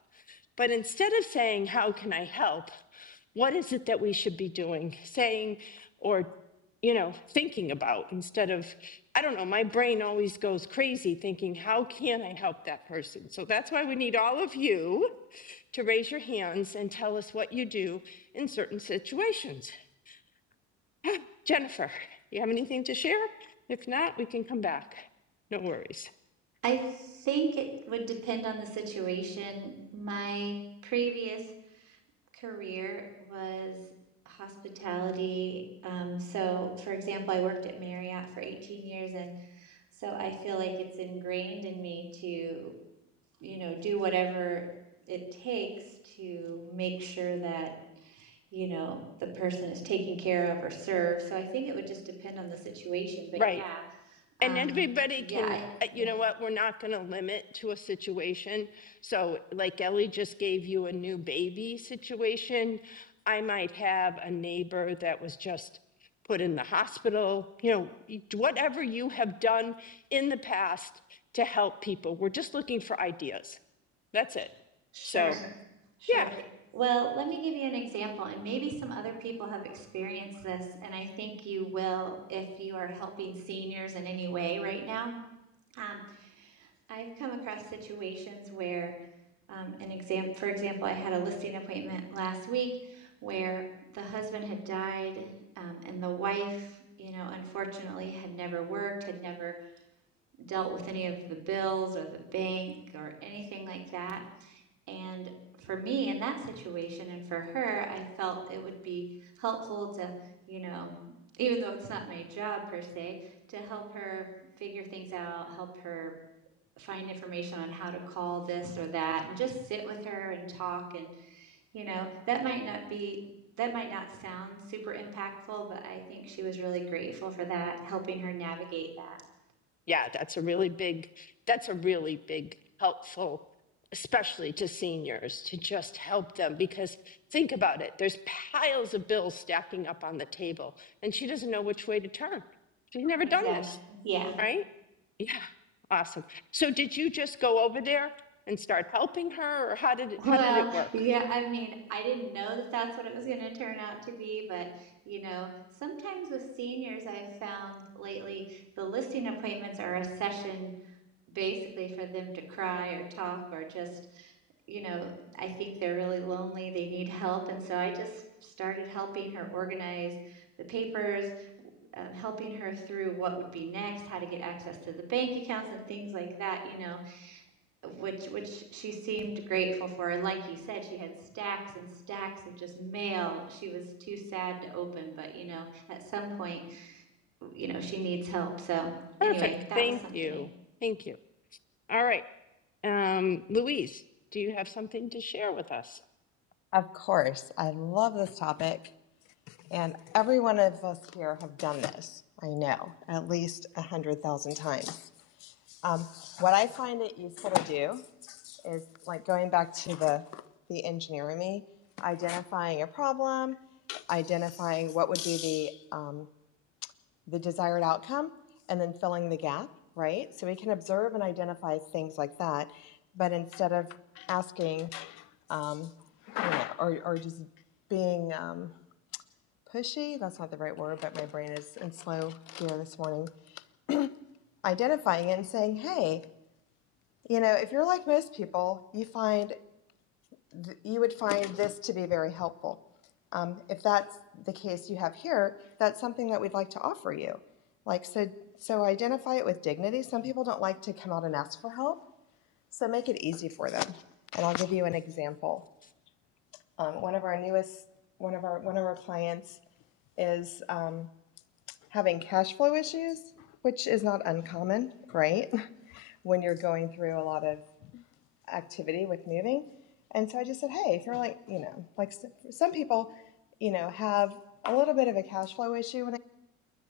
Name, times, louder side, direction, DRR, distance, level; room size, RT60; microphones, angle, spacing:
voice 1, 0.3-6.3 6.8-20.2 21.0-23.5 23.9-25.1 25.5-26.1 53.4-53.6 54.4-55.6 56.0-65.7 66.3-70.9 71.3-73.6 74.1-74.5 75.0-75.3 76.1-76.4 129.9-132.5 132.8-133.4 133.9-142.4 142.9-143.8 144.4-144.6 145.2-145.5 145.9-148.1 148.5-150.9 189.2-190.5 190.8-191.2 191.9-192.2 192.8-194.0 194.3-196.0, left 6 dB, 25° left, 15 dB, 0.7 m, -31 dB
voice 2, 26.6-30.6 30.8-31.4 31.9-32.0 32.3-33.8 34.2-42.7 43.4-44.7 45.1-45.7 46.0-47.7 48.0-53.8 54.1-54.8 55.2-55.6 55.9-56.1 74.9-75.5 76.0-76.3 76.7-85.1 85.7-88.9 89.5-93.6 93.9-95.3 95.6-99.5 100.4-104.6 104.9-105.3 105.6-110.1 110.5-111.0 111.4-113.2 113.5-114.3 114.6-116.1 116.8-123.2 123.6-129.2 143.2-143.6 143.9-144.4 150.2-155.5 155.8-160.7 161.3-163.9 164.1-164.3 164.7-171.5 171.9-177.4 177.8-187.0 187.4-189.0 189.2-190.4, right 6 dB, 55° right, 4 dB, 4.9 m, -35 dB
voice 3, 196.7-198.8 199.5-205.1 205.4-210.4 210.7-211.6 212.0-213.6 213.9-216.3 217.3-218.3 218.7-219.7 220.0-223.9 224.2-225.9 226.3-227.5 227.9-228.7 229.7-233.6 233.9-234.1 234.6-236.3 237.3-239.6 240.5-242.8 243.3-245.5 245.8-247.4 247.9-248.3 248.6-252.0 252.8-254.0 254.3-255.6 256.8-257.8 258.2-259.6 260.2-261.1 261.9-267.6 267.9-268.0 268.5-269.7 270.1-273.1 273.6-276.2, left 17 dB, 65° left, 19 dB, 0.8 m, -31 dB
28.5 x 11.0 x 8.9 m, 0.89 s
hypercardioid pair, 70°, 34 cm